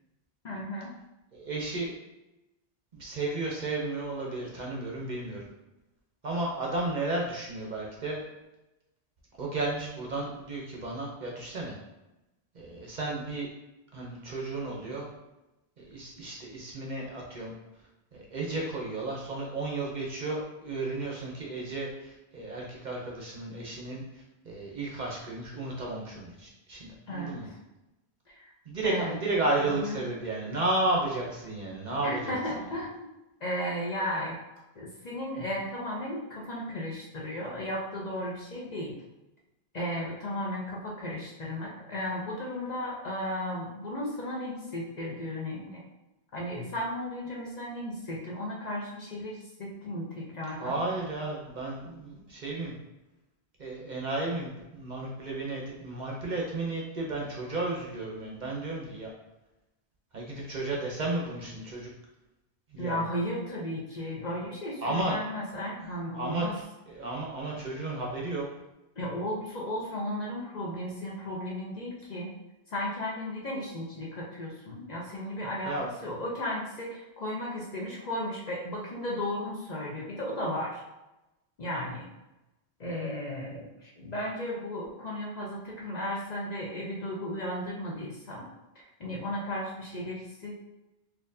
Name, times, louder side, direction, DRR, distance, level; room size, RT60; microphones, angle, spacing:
voice 1, 0.4-0.9 27.1-27.6 28.3-28.5 28.8-29.2 29.7-30.0 32.0-33.1 33.4-34.4 34.7-39.0 39.7-45.8 46.3-50.8 62.8-66.6 69.0-72.3 72.7-80.8 81.6-82.1 82.8-88.5 88.7-90.6, left 1 dB, 45° left, -3 dB, 0.7 m, -35 dB
voice 2, 1.3-1.9 2.9-5.4 6.2-8.2 9.4-11.8 12.5-13.5 13.9-15.1 15.8-17.5 18.1-27.5 28.7-32.3 50.6-52.7 53.6-59.1 60.1-61.9 62.7-63.0 64.8-65.2 65.8-66.5 66.9-68.5 75.7-75.9, right 2 dB, 50° right, -2 dB, 0.7 m, -33 dB
4.1 x 2.6 x 2.6 m, 0.98 s
omnidirectional pair, 1.1 m